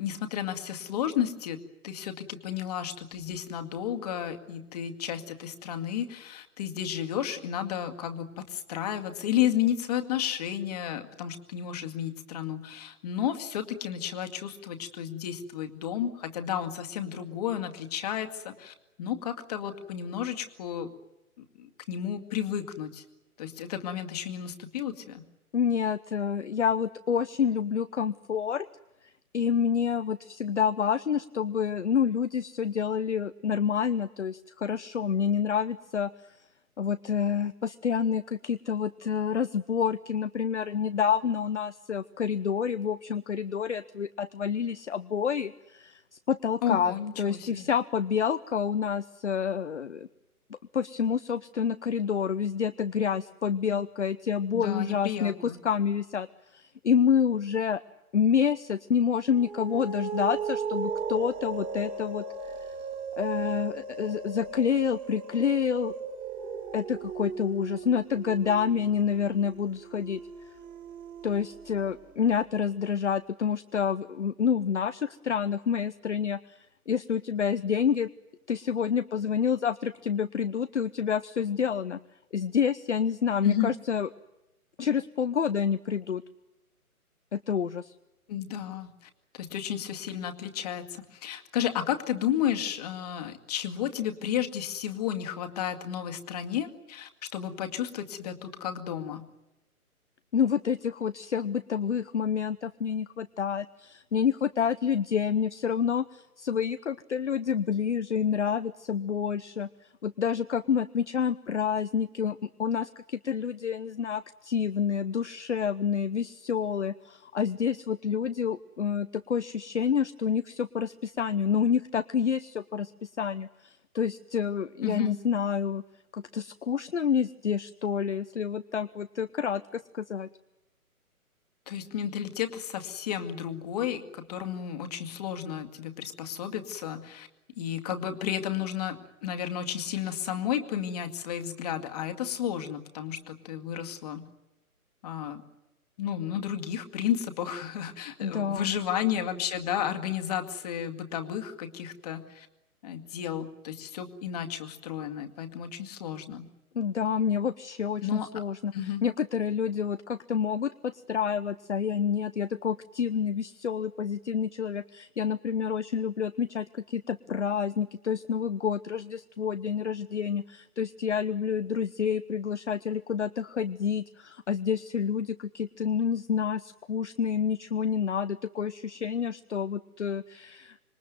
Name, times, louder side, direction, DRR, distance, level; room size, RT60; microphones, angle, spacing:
voice 1, 0.0-20.9 21.4-23.0 23.4-25.2 46.6-47.7 53.7-53.8 54.5-55.6 83.4-83.7 88.3-88.9 89.3-99.3 124.8-125.1 131.7-137.3 137.6-144.3 145.0-145.4 146.0-152.5 152.8-156.5 158.0-158.3 158.7-159.0, left 10 dB, 25° left, 6 dB, 2.2 m, -32 dB
voice 2, 25.5-28.7 29.0-36.4 36.8-50.1 50.5-57.8 58.1-62.5 63.2-65.9 66.7-70.2 71.2-78.1 78.5-82.0 82.3-84.1 84.8-86.2 87.3-87.9 100.3-109.7 110.0-125.8 126.1-130.3 148.2-148.7 156.7-180.8, left 7 dB, 50° left, 13 dB, 0.9 m, -28 dB
sound 1, 59.3-72.1, right 6 dB, 10° right, 1.9 m, -37 dB
26.5 x 24.0 x 9.3 m, 0.95 s
figure-of-eight pair, 140°, 44 cm